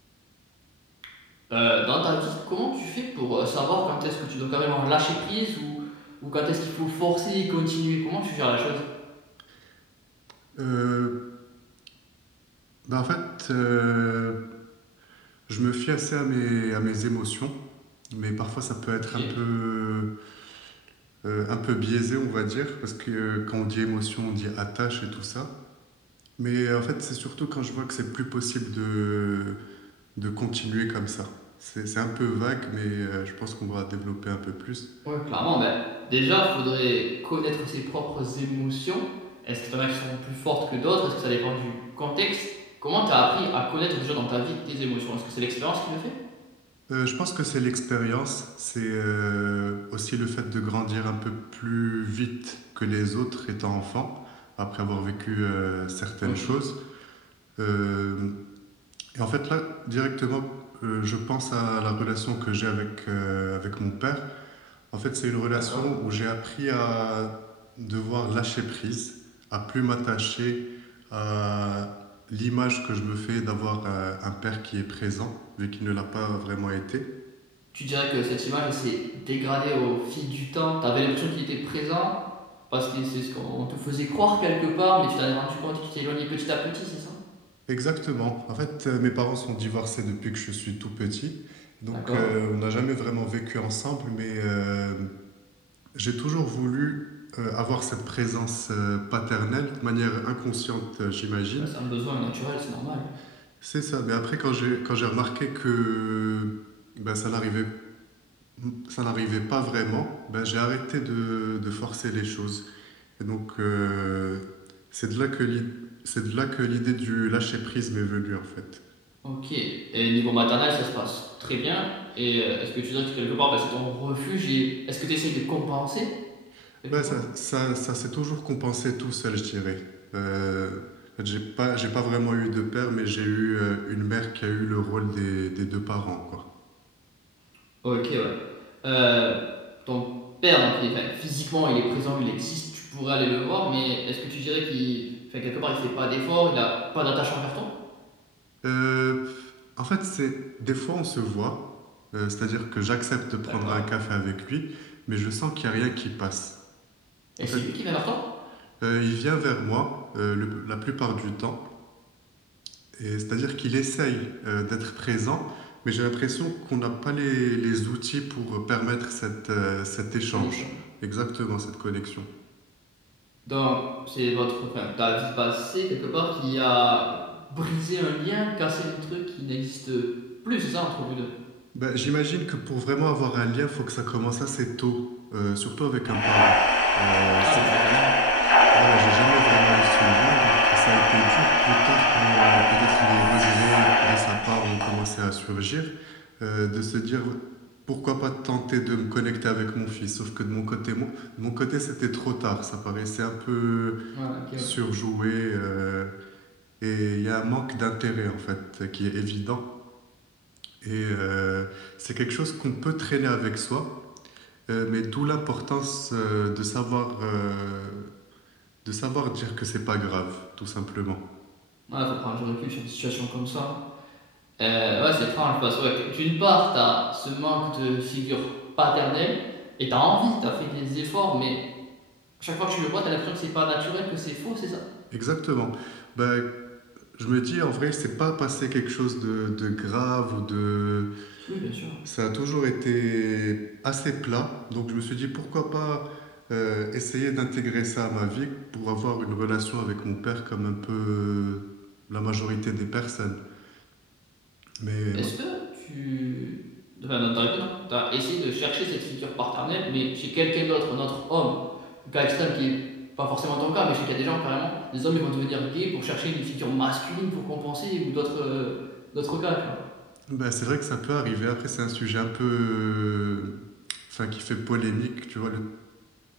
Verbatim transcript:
Heu, dans ta vie, comment tu fais pour, heu, savoir quand est-ce que tu dois carrément lâcher prise ou ou quand est-ce qu'il faut forcer et continuer? Comment tu gères la chose? Heu, bah, en fait, heu, je me fie assez à mes à mes émotions, mais parfois ça peut être un OK. peu, heu, un peu biaisé, on va dire, parce que quand on dit émotion, on dit attache et tout ça. Mais en fait, c'est surtout quand je vois que c'est plus possible de de continuer comme ça. C'est c'est un peu vague, mais heu, je pense qu'on va développer un peu plus. Ouais, clairement, ben, déjà, faudrait connaître ses propres émotions. Est-ce que tu en as qui sont plus fortes que d'autres? Est-ce que ça dépend du contexte? Comment tu as appris à connaître déjà dans ta vie tes émotions? Est-ce que c'est l'expérience qui le fait? Heu, je pense que c'est l'expérience, c'est, heu, aussi le fait de grandir un peu plus vite que les autres étant enfant, après avoir vécu, heu, certaines OK. choses. Hem et en fait là, directement, heu, je pense à la relation que j'ai avec, heu, avec mon père. En fait, c'est une D'accord. relation où j'ai appris à devoir lâcher prise, à plus m'attacher à l'image que je me fais d'avoir, heu, un père qui est présent, vu qu'il ne l'a pas vraiment été. Tu dirais que cette image, elle s'est dégradée au fil du temps? Tu avais l'impression qu'il était présent parce que c'est ce qu'on te faisait croire quelque part, mais tu t'en es rendu compte qu'il t'est éloigné petit à petit, c'est ça? Exactement. En fait, heu, mes parents sont divorcés depuis que je suis tout petit. Donc, D'accord. heu, on n'a jamais vraiment vécu ensemble, mais, hem, j'ai toujours voulu, heu, avoir cette présence, heu, paternelle de manière inconsciente, heu, Bah, j'imagine. c'est un besoin naturel, c'est normal. C'est ça, mais après quand j'ai quand j'ai remarqué que, bah, ça n'arrivait mmh, ça n'arrivait pas vraiment, bah, j'ai arrêté de de forcer les choses et donc, heu, c'est de là que l'i c'est de là que l'idée du lâcher prise m'est venue, en fait. OK et niveau maternel, ça se passe très bien et heu, est-ce que tu dirais que quelque part, bah, c'est ton refuge et est-ce que tu essayes de compenser, Bah, ça quelquefois? ça ça s'est toujours compensé tout seul, je dirais. Heu, en fait, j'ai pas j'ai pas vraiment eu de père, mais j'ai eu, heu, une mère qui a eu le rôle des des deux parents, quoi. OK, ouais. Heu, ton père, donc il est enfin, physiquement, il est présent, il existe, tu pourrais aller le voir, mais est-ce que tu dirais qu'il enfin, quelque part, il fait pas d'efforts, il a pas d'attachement vers toi? Heu, en fait, c'est des fois, on se voit, heu, c'est-à-dire que j'accepte de prendre un D'accord café avec lui, mais je sens qu'il y a rien qui passe. En et c'est fait, lui qui vient vers toi? heu, il vient vers moi, heu, le la plupart du temps et c'est-à-dire qu'il essaye, heu, d'être présent, mais j'ai l'impression qu'on n'a pas les les outils pour permettre cet, heu, cet échange. Connexion. Exactement, cette connexion. Donc c'est votre enfin, ta vie passée quelque part qui a brisé un lien, cassé le truc qui n'existe plus, c'est ça, entre vous deux? Bah, j'imagine que pour vraiment avoir un lien, il faut que ça commence assez tôt, heu, surtout avec un parent. Heu, Ah, c'est donc tu l'as jamais eu? voilà, j'ai jamais vraiment eu ce lien, donc ça a été dur plus tard quand peut-être les regrets de sa part ont commencé à surgir, heu, de se dire: «Pourquoi pas tenter de me connecter avec mon fils?» sauf que de mon côté mon de mon côté, c'était trop tard, ça paraissait un peu Ouais, OK, ouais. surjoué, heu et il y a un manque d'intérêt, en fait, qui est évident et heu, c'est quelque chose qu'on peut traîner avec soi, heu, mais d'où l'importance, heu, de savoir, heu, de savoir dire que c'est pas grave, tout simplement. Ouais, faut prendre du recul sur une situation comme ça. Heu, ouais, c'est étrange parce que, ouais, d'une part, tu as ce manque de figure paternelle et tu as envie, tu as fait des efforts, mais chaque fois que tu le vois, tu as l'impression que c'est pas naturel, que c'est faux, c'est ça? Exactement. Bah, je me dis en vrai, c'est pas passé quelque chose de de grave ou de Oui, bien sûr. ça a toujours été assez plat, donc je me suis dit: «Pourquoi pas, heu, essayer d'intégrer ça à ma vie pour avoir une relation avec mon père comme un peu la majorité des personnes». Mais ouais. Est-ce que tu enfin, dans ta vie, tu as essayé de chercher cette figure paternelle, mais chez quelqu'un d'autre, un autre homme? Le cas extrême qui est pas forcément ton cas, mais je sais qu'il y a des gens carrément, des hommes, ils vont devenir gays pour chercher une figure masculine pour compenser ou d'autres, heu, d'autres cas, tu vois? Bah, c'est vrai que ça peut arriver. Après, c'est un sujet un peu, heu, enfin, qui fait polémique, tu vois? Le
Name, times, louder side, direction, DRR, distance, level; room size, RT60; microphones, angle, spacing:
voice 1, 1.5-8.8 19.2-19.3 35.0-35.8 36.0-39.1 39.5-42.5 42.8-46.2 56.2-56.6 65.5-65.8 77.7-82.1 82.7-87.1 91.9-92.2 101.6-103.1 119.2-121.9 122.2-126.1 126.8-127.1 137.8-138.3 138.8-139.4 139.9-140.1 140.4-147.7 153.5-153.8 157.4-158.2 170.3-170.7 173.5-177.2 177.5-180.1 180.4-181.3 187.4-188.1 204.1-204.7 221.9-223.8 224.6-229.4 229.8-231.6 232.4-234.8 241.5-242.0 255.1-256.6 256.9-262.8 263.2-268.8 269.1-269.8, right 1 dB, 25° right, -1 dB, 0.6 m, -26 dB
voice 2, 10.5-11.1 12.8-14.4 15.1-15.2 15.5-17.5 18.1-20.7 21.2-25.5 26.4-29.8 30.2-31.3 31.6-34.8 46.9-57.2 57.6-58.4 59.1-60.4 60.7-67.3 67.8-69.1 69.5-70.6 71.1-71.9 72.3-75.3 75.6-77.1 87.7-95.1 95.9-97.0 97.3-101.9 103.2-103.3 103.6-106.5 107.0-107.7 108.6-112.9 113.2-114.4 114.9-115.7 116.0-118.6 126.5-129.8 130.1-130.8 131.2-136.4 148.6-149.5 149.8-151.6 152.1-156.5 157.4-157.6 158.8-161.6 162.9-170.6 171.0-172.3 181.7-185.0 185.3-186.6 187.0-187.7 188.4-197.4 197.9-204.2 204.5-206.1 206.8-209.6 210.8-213.9 214.4-218.1 218.9-221.2 235.1-236.5 237.1-241.6 242.1-246.2 246.5-251.6 252.1-253.4 253.6-253.7 254.7-255.3 270.3-273.6 274.1-275.6, right 5 dB, 80° right, 8 dB, 0.3 m, -28 dB
sound 1, 186.1-195.0, left 1 dB, 65° left, 0.8 m, -20 dB
3.3 x 2.2 x 4.2 m, 1.2 s
head